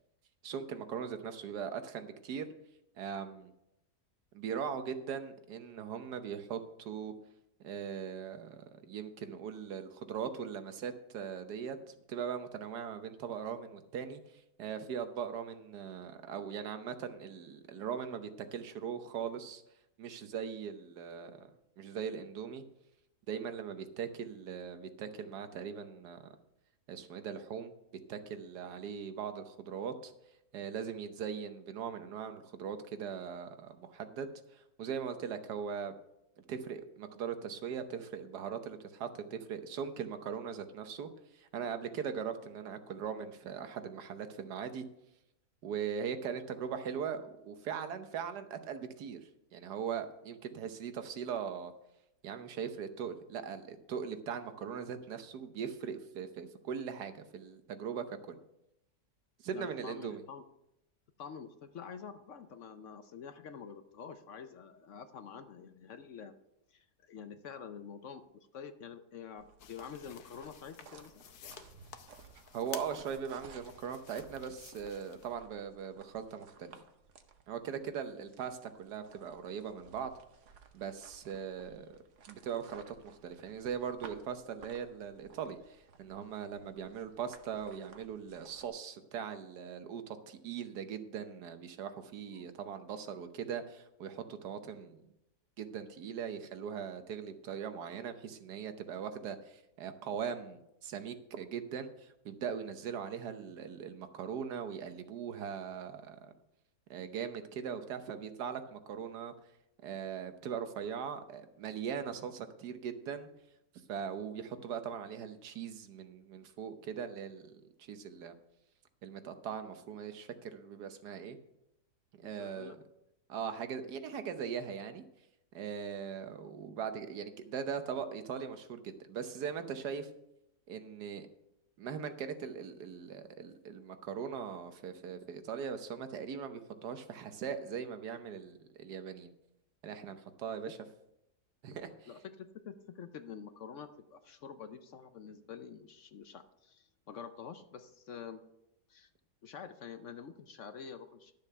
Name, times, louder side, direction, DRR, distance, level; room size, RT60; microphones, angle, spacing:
voice 1, 0.4-2.5 3.0-3.5 4.3-7.1 7.6-11.8 12.1-19.6 20.0-21.5 21.8-22.6 23.3-26.4 26.9-27.7 28.1-30.1 30.5-35.9 36.5-44.9 45.6-51.7 52.2-58.4 59.4-60.2 72.5-76.8 77.5-80.1 80.7-82.0 82.3-95.1 95.6-106.3 106.9-109.3 109.8-113.3 113.9-118.3 119.0-121.4 122.2-122.8 123.3-125.0 125.5-130.1 130.7-131.3 131.8-139.3 139.8-140.8 141.6-142.1, right 7 dB, 85° right, 9 dB, 1.5 m, -40 dB
voice 2, 59.5-60.5 61.2-66.3 66.7-71.2 78.1-78.3 92.3-92.5 122.4-122.8 126.3-126.4 142.1-148.4 148.9-149.1 149.4-151.3, left 7 dB, 60° left, 9 dB, 0.9 m, -47 dB
sound 1, 69.4-88.7, right 5 dB, 55° right, 1.1 m, -58 dB
sound 2, 69.6-75.3, left 9 dB, 75° left, 1.3 m, -52 dB
12.0 x 7.2 x 5.6 m, 0.83 s
omnidirectional pair, 1.7 m